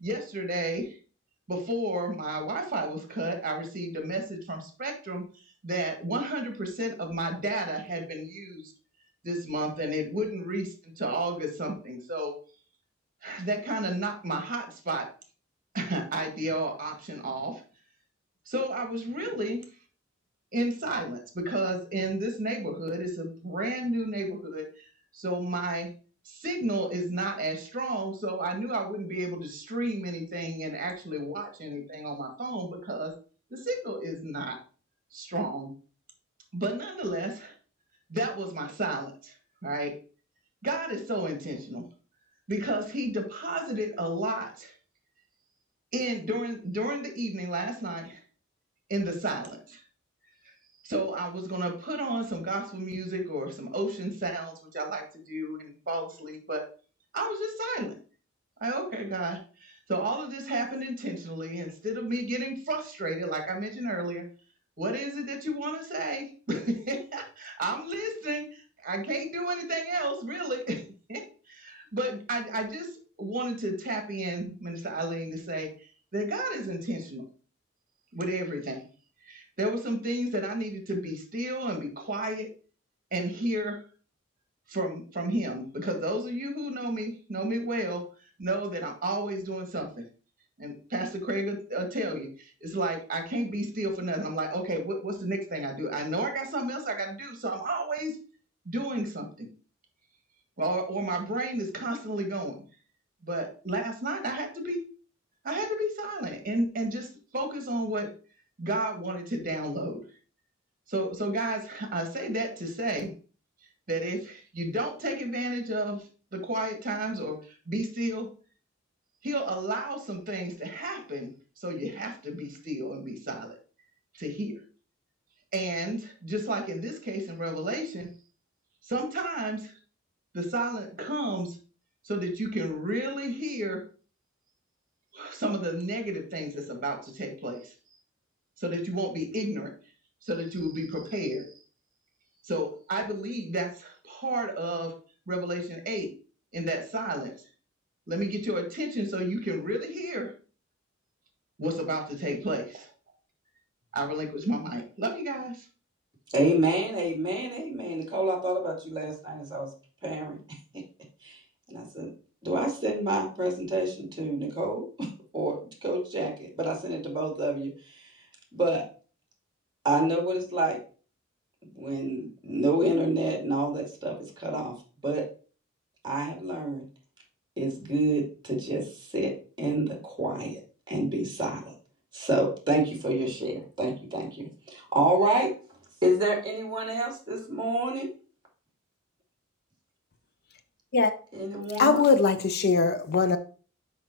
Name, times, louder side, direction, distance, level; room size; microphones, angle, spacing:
voice 1, 0.0-0.9 1.5-5.2 5.6-8.7 9.2-12.3 13.2-15.1 15.7-17.6 18.5-19.6 20.5-24.9 25.1-25.9 26.3-33.1 33.5-34.6 35.1-35.7 36.5-37.5 38.1-39.3 39.6-39.9 40.6-41.8 42.5-44.7 45.9-48.2 48.9-49.8 50.5-50.6 50.8-56.6 57.1-58.0 58.6-64.2 64.8-71.2 71.5-72.9 73.2-75.7 76.1-77.2 78.1-78.8 79.3-82.5 83.1-83.8 84.7-88.0 88.4-90.0 90.6-98.1 98.7-99.5 100.6-102.5 103.2-104.8 105.4-108.1 108.6-110.0 110.9-113.1 113.9-116.0 116.3-117.4 117.7-118.3 119.2-121.3 121.6-123.6 124.1-124.5 125.5-128.1 128.8-129.7 130.3-131.6 132.0-133.8 135.1-137.7 138.6-139.7 140.2-141.5 142.4-144.9 145.3-146.1 146.5-147.3 148.1-150.3 151.6-152.9 153.9-155.7, right 1 dB, 45° right, 1.7 m, -32 dB
voice 2, 156.3-159.7 160.0-160.4 161.2-161.4 161.7-162.1 162.4-168.0 168.5-168.8 169.8-170.8 171.7-174.7 175.0-175.2 176.0-176.8 177.6-179.3 179.6-180.5 180.9-181.7 182.1-185.5 186.0-188.1 191.3-192.0, right 1 dB, 25° right, 2.4 m, -28 dB
voice 3, 191.8-193.4, left 4 dB, 55° left, 0.6 m, -21 dB
5.9 x 5.4 x 4.5 m
head